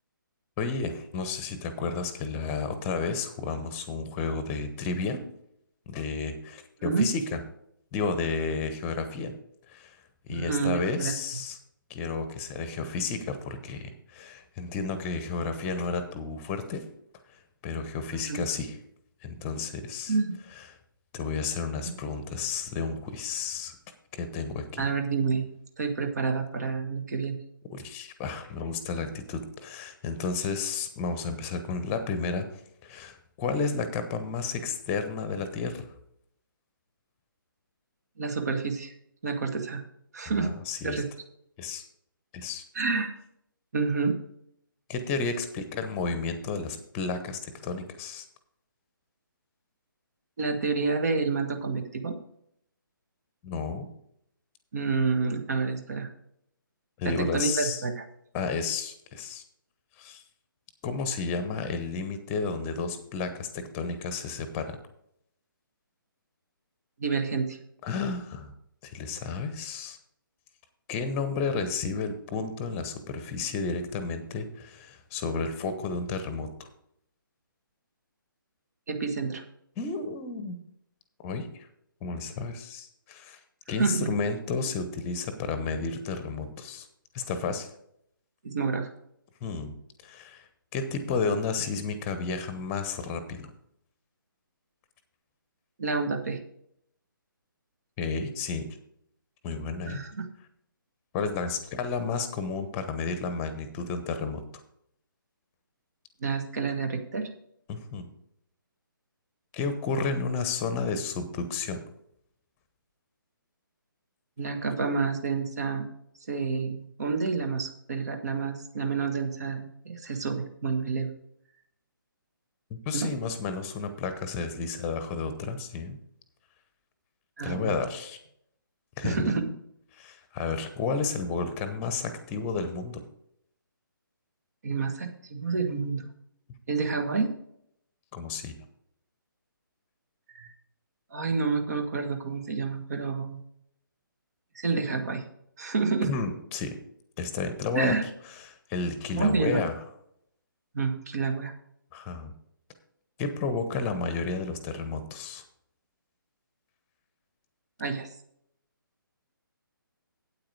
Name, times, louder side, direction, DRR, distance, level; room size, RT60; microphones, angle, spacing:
voice 1, 0.6-5.2 5.9-7.4 7.9-9.3 9.7-10.0 10.3-11.6 11.9-16.8 17.6-18.8 19.2-20.1 21.1-23.8 24.1-24.8 27.7-32.5 32.8-35.8 40.4-41.0 41.6-41.8 42.3-42.6 44.9-48.2 53.4-53.9 57.0-57.8 58.3-59.4 60.0-60.2 60.8-64.8 67.8-68.5 68.8-70.0 70.9-76.7 79.8-80.6 81.2-81.7 82.0-83.4 83.7-86.9 87.1-87.7 89.4-89.7 90.0-93.5 98.0-98.7 99.4-100.0 101.1-104.4 107.7-108.1 109.5-111.8 122.7-126.0 127.4-128.2 129.0-129.3 130.0-133.0 138.1-138.5 146.0-146.8 147.2-147.9 148.4-149.7 151.9-152.3 153.2-155.4, left 4 dB, 15° left, 10 dB, 0.9 m, -32 dB
voice 2, 10.3-11.1 18.3-18.4 20.1-20.3 21.8-21.9 24.8-27.4 38.2-38.9 39.2-39.8 40.1-40.5 40.8-41.1 42.7-43.1 43.7-44.1 50.4-52.2 54.7-56.1 57.0-58.0 67.0-67.6 78.9-79.4 83.8-84.1 88.4-88.9 95.8-96.4 99.8-100.3 106.2-107.3 114.4-115.9 116.3-121.1 122.9-123.1 127.4-127.7 129.0-129.5 134.6-136.1 136.7-137.3 140.3-140.5 141.1-143.4 144.5-145.2 145.6-146.1 147.7-148.0 149.2-149.6 150.7-151.5 157.8-158.1, right 4 dB, 45° right, 6 dB, 1.6 m, -28 dB
8.7 x 8.6 x 4.7 m, 0.72 s
figure-of-eight pair, 140°, 12 cm